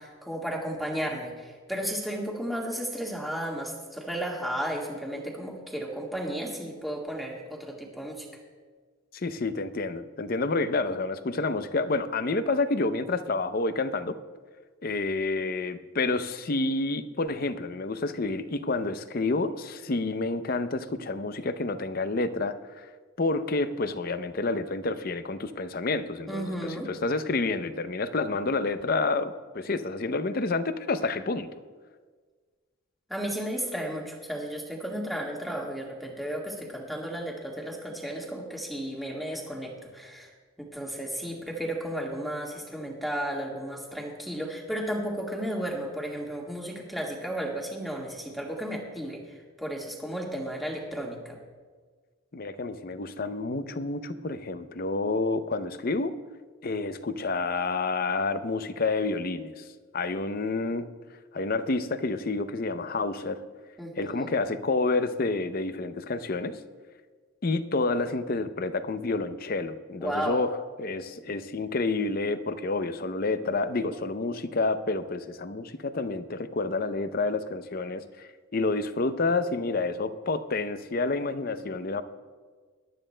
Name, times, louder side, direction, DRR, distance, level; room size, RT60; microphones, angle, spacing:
voice 1, 0.0-8.3 26.3-26.9 33.1-40.3 40.6-51.4 63.8-64.4 70.0-70.4, equal, ahead, -2 dB, 1.6 m, -34 dB
voice 2, 9.1-14.2 14.8-22.9 23.2-31.5 52.3-56.2 56.6-59.7 59.9-60.9 61.3-63.4 64.0-66.6 67.4-70.5 70.8-82.0, left 3 dB, 45° left, 11 dB, 0.5 m, -29 dB
21.5 x 12.0 x 2.2 m, 1.5 s
head